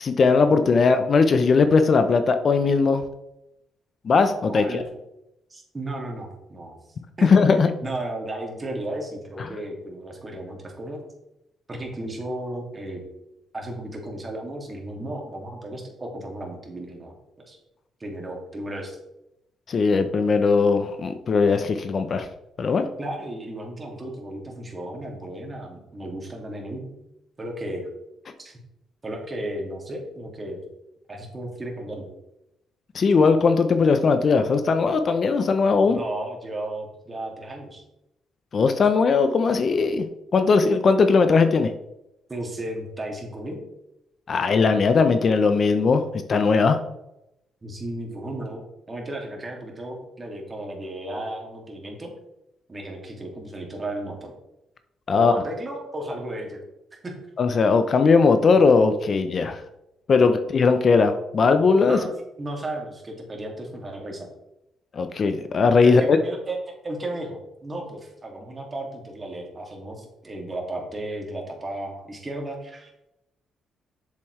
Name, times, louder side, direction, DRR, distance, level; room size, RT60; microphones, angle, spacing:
voice 1, 0.0-3.1 4.0-4.8 7.2-7.7 19.7-22.3 22.6-22.8 32.9-36.0 38.5-41.7 44.3-46.0 46.3-46.8 55.1-55.3 57.4-59.6 60.1-62.0 64.9-66.2, left 4 dB, 45° left, 9 dB, 0.6 m, -19 dB
voice 2, 4.5-4.8 5.5-6.8 7.2-7.3 7.8-11.1 11.7-13.0 13.5-17.2 17.5-17.6 18.0-19.0 23.0-26.9 27.4-27.9 28.4-28.6 29.0-30.6 31.1-32.1 35.8-37.8 42.3-43.6 47.6-52.1 52.7-54.3 55.1-56.6 57.0-57.2 60.2-60.4 61.9-62.1 62.4-64.3 65.8-72.9, right 1 dB, 25° right, 0 dB, 2.4 m, -34 dB
7.5 x 7.2 x 3.2 m, 0.87 s
cardioid pair, 90°, 0 cm